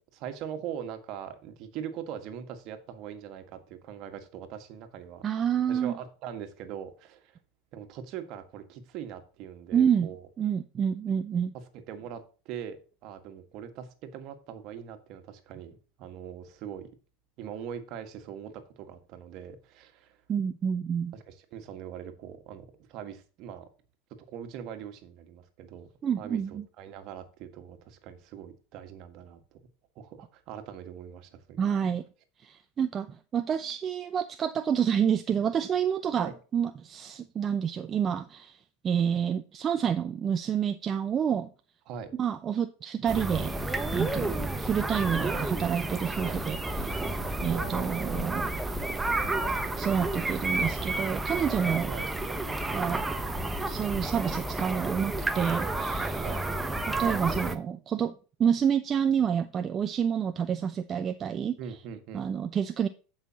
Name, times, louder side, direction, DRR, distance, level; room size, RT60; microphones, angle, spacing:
voice 1, 0.1-5.2 5.7-7.4 7.7-10.3 11.1-11.2 11.7-16.9 17.4-20.2 21.1-23.7 24.3-25.9 26.2-29.6 29.9-31.6 36.1-36.3 41.8-42.1 44.2-44.5 46.2-46.4 47.5-48.1 51.9-52.1 56.2-56.4 61.6-62.2, right 8 dB, 55° right, 8 dB, 1.7 m, -41 dB
voice 2, 5.2-5.9 9.7-10.1 10.4-11.5 20.3-21.1 26.0-26.6 31.6-32.0 32.4-38.6 38.8-41.5 42.2-43.6 43.9-46.9 47.4-48.6 49.8-51.9 52.7-53.0 53.6-56.2 57.0-61.6 62.1-62.9, right 8 dB, 35° right, 9 dB, 0.6 m, -28 dB
sound 1, 43.1-57.6, right 2 dB, 10° right, 1.0 m, -31 dB
15.5 x 5.7 x 2.9 m, 0.36 s
hypercardioid pair, 90°, 0 cm